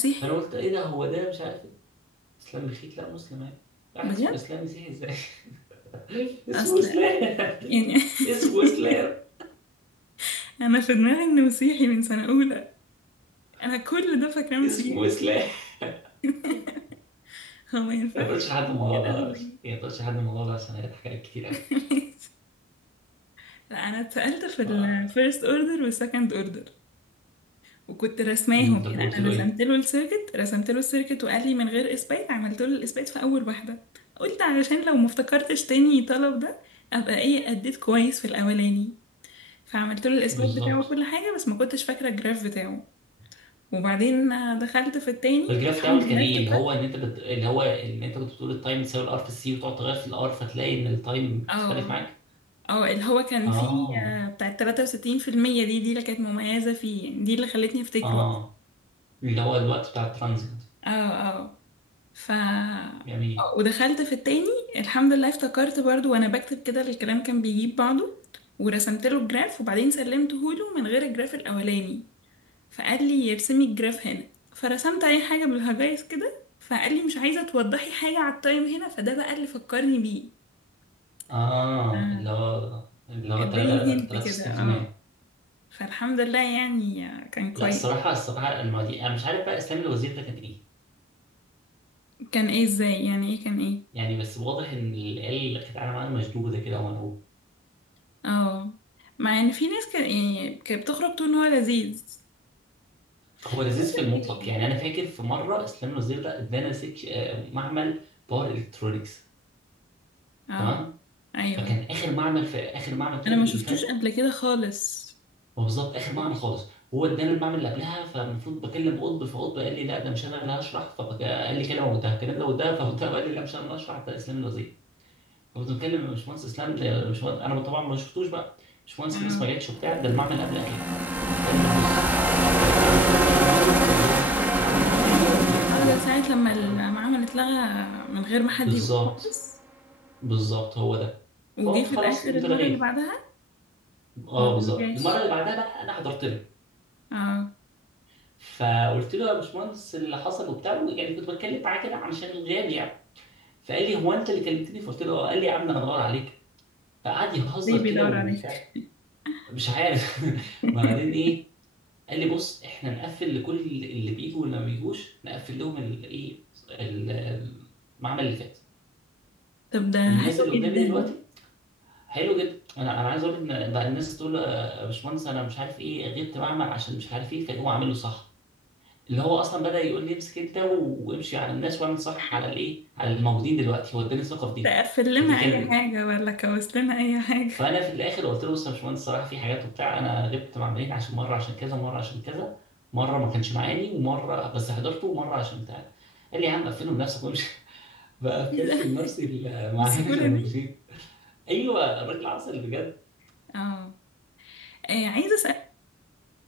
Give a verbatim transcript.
مسيحي؟ انا قلت ايه ده، هو ده مش عارف إيه. اسلام بخيت لا مسلم عادي. واحد اسمه بجد؟ اسلام مسيحي ازاي؟ اسمه اصل اسلام. يعني اسمه اسلام. انا في دماغي انه مسيحي من سنة اولى، انا كل ده فاكراه اسمه مسيحي. اسلام. هو ما ما ينفعش. تقولش لحد الموضوع يا ده، لهوي. يعني ما تقولش لحد الموضوع ده عشان هيضحك عليك كتير قوي. لا انا اتسألت في ف الفيرست اوردر والسكند اوردر، وكنت رسماهم، طب يعني قلت انا له رسمت ايه؟ له السيركت رسمت له السيركت وقال لي من غير اثبات، عملت له الاثبات في اول واحده. قلت علشان لو ما افتكرتش تاني طلب ده ابقى ايه اديت كويس في الاولاني. فعملت له الاثبات بتاعه بالظبط. وكل حاجه، بس ما كنتش فاكره الجراف بتاعه. وبعدين دخلت في التاني الجراف الحمد دوت كان لله ايه؟ اللي هو افتكرت. ان انت بت... اللي هو ان انت كنت بتقول التايم تساوي الار في السي، وتقعد تغير في الار فتلاقي ان التايم بتختلف اه معاك. اه اللي هو كان فيه اه. آه، بتاع تلاتة وستين في المية، دي دي اللي كانت مميزه فيه، يعني دي اللي خلتني افتكره. اه، اللي هو الوقت بتاع الترانزيت. اه اه ف جميل. آه، ودخلت في التاني الحمد لله افتكرت برضو، وانا بكتب كده الكلام كان بيجيب بعضه. ورسمت له الجراف وبعدين سلمته له من غير الجراف الاولاني. فقال لي يرسمي الجراف هنا، فرسمت اي حاجه بالهجايز كده، فقال لي مش عايزه توضحي حاجه على التايم هنا، فده بقى اللي فكرني بيه. اه، اللي آه، هو اللي هو اداني هنت كده. اه تلاتة وستين في المية. فالحمد لله يعني آه، كان لا كويس. الصراحة الصراحة المواضيع أنا مش عارف بقى إسلام الوزير ده كان إيه. كان ايه ازاي؟ يعني ايه كان ايه؟ يعني بس واضح إن العيال كانت قاعدة معانا مشدودة كده وملعوبة. اه مع ان في ناس كان يعني كانت بتخرج تقول ان هو لذيذ. هو لذيذ في المطلق، يعني أنا فاكر في مرة إسلام الوزير ده إدانا سيكش آه، معمل باور إلكترونكس. اه تمام. ايوه. فكان آخر معمل في آخر معمل انا كده ما في شفتوش الإنفاك. قبل كده خالص. هو بالظبط آخر معمل خالص. هو ادانا المعمل اللي قبلها، فالمفروض بكلم قطب، فقطب قال لي لا ده مش أنا اللي هشرح، فقال لي كلمة وانتهى، كلمة وانتهى، فقلت قال لي لا مش أنا اللي هشرح، ده إسلام الوزير. كنت بتكلم مع باشمهندس اسلام، باشمهندس انا طبعا ما شفتوش بقى، باشمهندس لسه اه ما جاتش وبتاع، ده المعمل قبل اخير. قال لي بص، المعمل اللي جاي هيبقى اه ده ساعة لما تمام. المعمل اتلغى من غير ما حد يقول بالظبط. خالص. بالظبط هو ده. وجي فقلت في خلاص الاخر قمت المرة اللي لغيت. بعدها اه ولا ما بالظبط، المره اللي جاش؟ بعدها بقى انا حضرت له. اه فقلت له يا باشمهندس اللي حصل وبتاع، يعني كنت بتكلم معاه كده علشان الغياب يعني. فقال لي هو انت اللي كلمتني؟ فقلت له اه. قال لي يا عم انا بدور عليك. فقعد ليه يهزر كده بيدور عليك؟ وبتاع. مش عارف. بعدين ايه؟ قال لي بص احنا نقفل لكل اللي بيجوا واللي ما بيجوش، نقفل لهم الايه، المعمل اللي فات. طب ده الناس حلو اللي قدامي جدا. دلوقتي حلو جدا. انا انا عايز اقول لك ان بقى الناس تقول يا باشمهندس انا مش عارف ايه غبت معمل عشان مش عارف ايه، فيقوم عامله صح. اللي هو اصلا بدا يقول لي امسك انت وامشي على الناس واعمل صح على الايه، على الموجودين دلوقتي. هو اداني ثقه في دي. تقفل فدي لنا اي كان. حاجة ولا كوس لنا اي حاجة؟ فانا في الاخر قلت له بص يا باشمهندس الصراحه في حاجات وبتاع، انا غبت معملين عشان مره عشان كذا، مره عشان كذا، مره ما كانش معاني ومره بس حضرته، ومره عشان بتاع. قال لي يا عم قفله لنفسك وامشي. ايه ده؟ بقفلت لنفسي المعامل بالسهولة لما دي؟ مشيت. ايوه الراجل عسل بجد. اه آه، عايزة اسأل.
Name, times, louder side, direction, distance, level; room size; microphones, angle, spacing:
voice 1, 0.2-1.7 2.5-3.6 3.9-7.8 8.2-9.1 13.6-13.7 14.6-16.0 16.5-16.6 18.1-21.6 24.7-24.9 28.6-29.5 40.3-40.8 45.5-52.1 53.5-54.2 58.0-58.4 59.2-60.6 63.0-63.4 81.3-82.8 83.1-84.9 87.6-90.5 93.9-97.1 103.4-108.0 108.3-109.2 110.6-110.9 111.6-113.8 115.6-124.7 125.5-128.5 128.9-130.8 131.4-132.0 132.3-136.0 136.5-136.8 138.6-139.3 140.2-141.1 141.7-142.8 144.2-146.4 148.4-153.3 153.7-156.3 157.0-158.6 159.5-161.4 162.1-166.3 166.7-167.7 168.0-168.5 170.1-171.2 172.1-178.2 179.1-184.7 185.2-185.7 187.5-192.5 192.9-195.9 196.3-201.2 201.5-202.9, right 1 dB, 35° right, 3.8 m, -28 dB
voice 2, 4.0-4.4 6.5-6.9 7.7-9.0 10.2-12.6 13.6-15.0 16.2-16.8 17.3-18.3 19.0-19.5 21.5-22.1 23.4-26.6 27.9-33.8 34.2-36.5 36.9-39.0 39.3-42.8 43.7-46.6 51.5-51.9 52.7-58.2 60.8-61.5 62.2-63.0 63.4-68.1 68.6-72.1 72.7-74.2 74.6-76.4 76.7-80.3 81.9-82.3 83.4-84.9 85.7-87.8 92.3-93.8 98.2-98.8 99.2-102.0 103.4-103.9 104.1-104.5 110.5-110.8 111.3-111.8 113.2-115.1 129.1-129.5 135.7-138.9 141.6-143.2 144.4-145.1 147.1-147.5 157.6-158.4 158.7-158.8 159.2-159.5 160.6-161.2 169.7-171.1 182.2-182.4 184.6-187.6 198.5-198.9 199.8-200.5 203.5-204.0 204.5-205.5, left 2 dB, 75° left, 1.4 m, -25 dB
sound 1, 129.8-137.9, right 1 dB, 10° right, 1.7 m, -23 dB
16.0 x 6.9 x 4.6 m
head